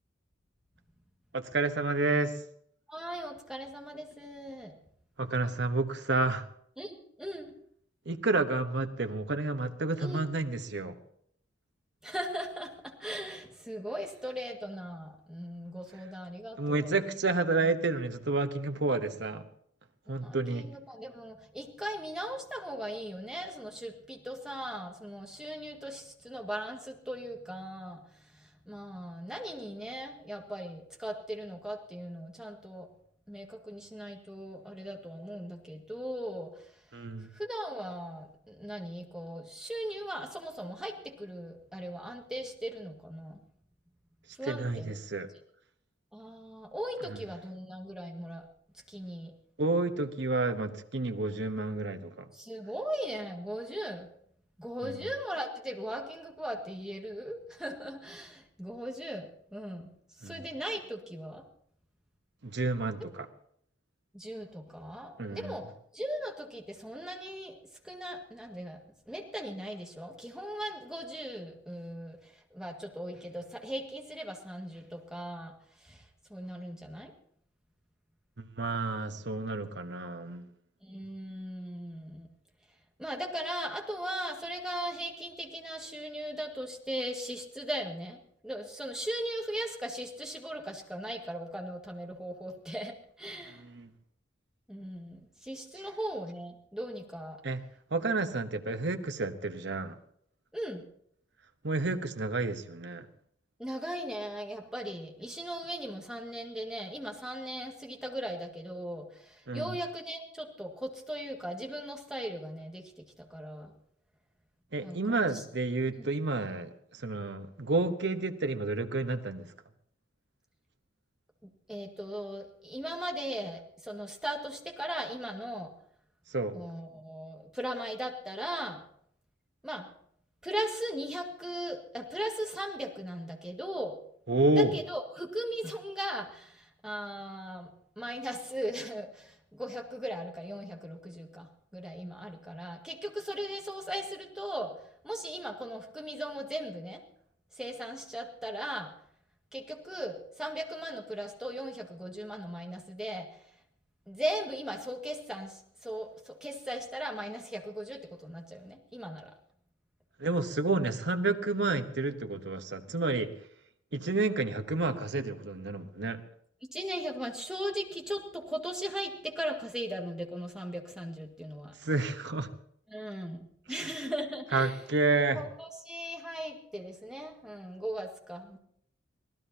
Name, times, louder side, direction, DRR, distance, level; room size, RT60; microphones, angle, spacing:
voice 1, 1.3-2.3 5.2-6.5 8.1-10.9 16.6-19.4 20.1-20.7 36.9-37.3 44.5-45.3 47.1-47.2 49.6-52.2 54.8-55.0 60.2-60.4 62.4-63.3 65.2-65.6 78.4-80.5 93.6-93.9 97.4-97.6 97.9-100.0 101.6-103.1 109.5-109.7 114.7-119.5 126.3-126.5 134.3-134.8 160.2-163.3 163.9-166.2 171.8-172.5 174.5-175.4, right 3 dB, 60° right, 8 dB, 1.1 m, -30 dB
voice 2, 2.9-4.7 6.8-7.5 10.0-10.2 12.0-17.2 17.6-17.7 20.1-32.9 33.3-36.7 37.3-43.4 44.3-45.0 46.1-48.5 48.9-49.3 52.3-54.1 54.6-59.9 60.2-61.5 63.0-63.1 64.1-67.6 67.8-68.8 69.1-77.1 80.8-82.3 83.0-93.6 94.7-97.4 98.1-98.2 100.5-100.8 103.6-113.7 114.8-115.0 115.3-115.4 116.0-116.1 121.4-125.7 126.5-128.8 129.6-129.9 130.4-134.0 134.5-137.7 138.0-147.0 147.5-148.9 149.5-153.4 154.1-159.3 166.7-171.7 172.9-174.8 175.4-178.6, equal, 5° right, 1 dB, 1.8 m, -38 dB
24.0 x 16.5 x 2.8 m, 0.67 s
head